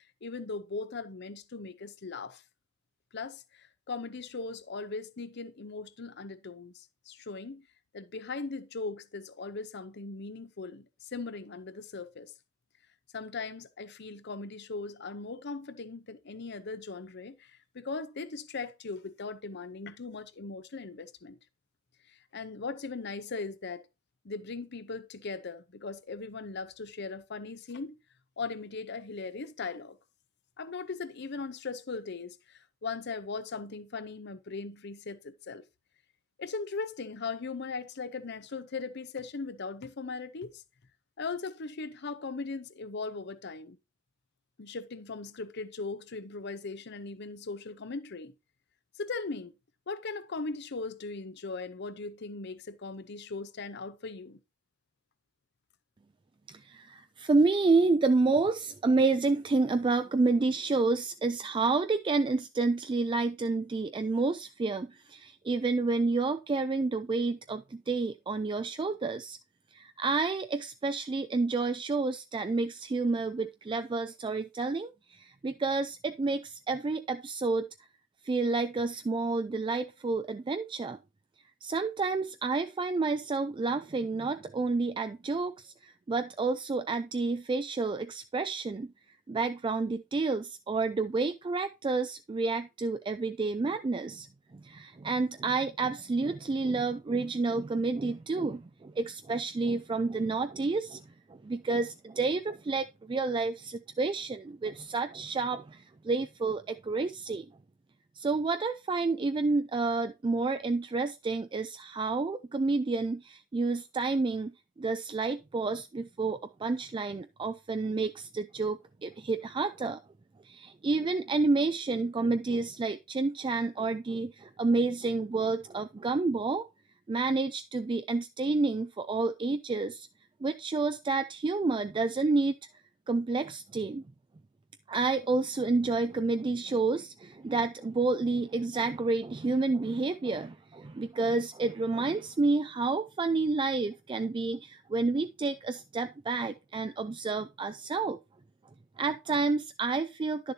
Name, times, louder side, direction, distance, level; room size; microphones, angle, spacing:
voice 1, 0.2-2.4 3.1-7.6 7.9-12.3 13.1-21.4 22.3-23.9 24.2-28.0 28.4-30.0 30.6-35.6 36.4-40.6 41.2-43.8 44.6-48.3 49.0-49.5 49.9-54.4, left 4 dB, 60° left, 0.7 m, -39 dB
voice 2, 56.5-69.4 69.7-77.7 78.2-81.0 81.6-88.9 89.3-94.3 94.6-101.0 101.4-107.5 108.2-114.5 114.8-120.0 120.4-126.7 127.1-130.1 130.4-132.5 133.1-134.0 134.9-148.2 149.0-150.5, right 3 dB, 25° right, 0.3 m, -29 dB
11.0 x 6.8 x 2.7 m
head